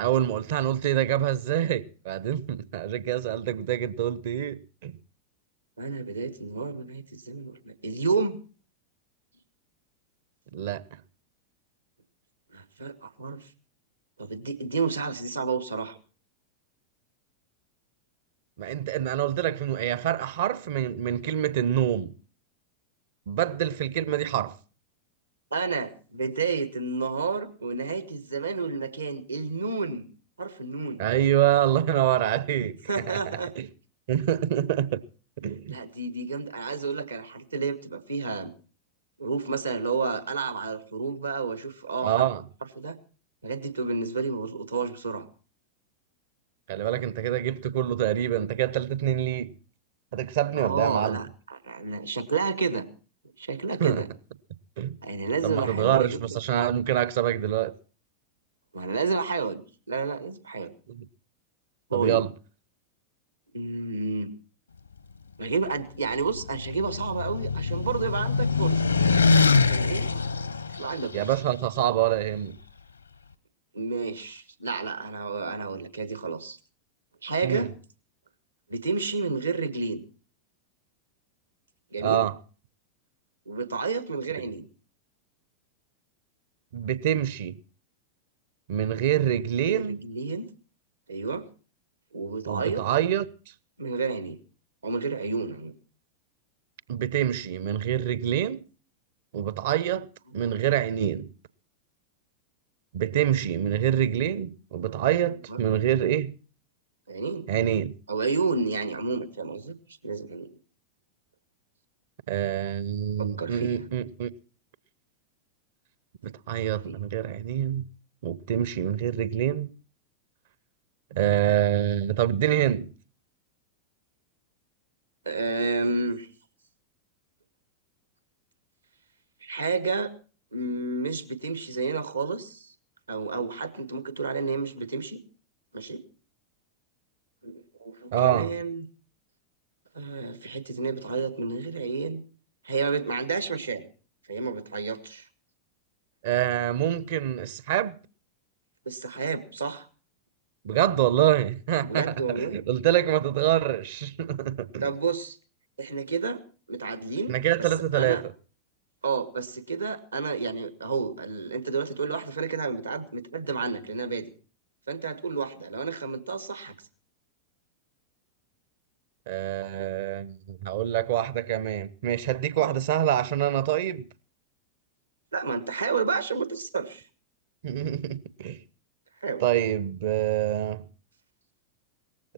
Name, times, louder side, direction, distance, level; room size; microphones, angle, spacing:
voice 1, 0.0-5.0 10.5-10.8 18.6-22.1 23.3-24.6 31.0-33.2 33.6-33.7 34.1-35.0 35.4-35.8 42.0-42.4 46.7-49.5 50.1-51.2 53.8-54.0 54.8-55.0 55.4-57.7 60.9-61.1 61.9-62.3 71.1-72.6 77.4-77.7 82.0-82.3 86.7-87.6 88.7-90.0 92.5-93.3 96.9-98.6 99.3-100.1 100.3-101.3 102.9-106.3 107.5-107.9 112.3-114.3 116.2-117.9 118.2-119.7 121.1-122.9 138.1-138.5 146.2-148.0 150.6-154.9 157.3-158.2 169.3-174.1 177.6-178.6 179.4-180.8, right 11 dB, 55° right, 0.8 m, -26 dB
voice 2, 5.8-8.4 12.5-13.4 14.2-16.0 25.5-30.1 30.4-31.0 32.9-33.5 35.7-38.5 39.2-42.2 42.8-43.0 43.4-45.3 46.8-47.1 50.5-52.9 53.4-54.1 55.0-56.4 58.7-59.6 59.9-60.7 61.9-62.2 63.5-64.3 65.4-68.8 69.5-70.2 70.8-71.3 73.7-76.6 77.2-77.7 78.7-80.0 81.9-82.2 83.5-84.6 89.3-90.4 91.1-91.4 92.1-92.8 93.8-94.4 94.8-95.7 100.3-100.4 105.5-105.6 107.1-107.4 108.1-109.7 110.0-110.5 113.2-113.8 116.9-117.0 125.2-126.3 129.4-130.1 130.5-132.7 133.1-135.2 135.7-136.0 137.4-138.9 139.9-142.2 142.6-143.9 144.3-145.3 148.8-149.9 151.8-152.6 154.8-155.4 155.8-156.4 156.7-158.2 159.0-164.3 164.9-166.7 172.6-172.8 175.3-177.0 179.2-179.4, right 4 dB, 75° right, 1.4 m, -30 dB
sound 1, 66.1-71.3, left 4 dB, 80° left, 0.8 m, -24 dB
18.5 x 15.0 x 4.4 m
figure-of-eight pair, 90°, 0 cm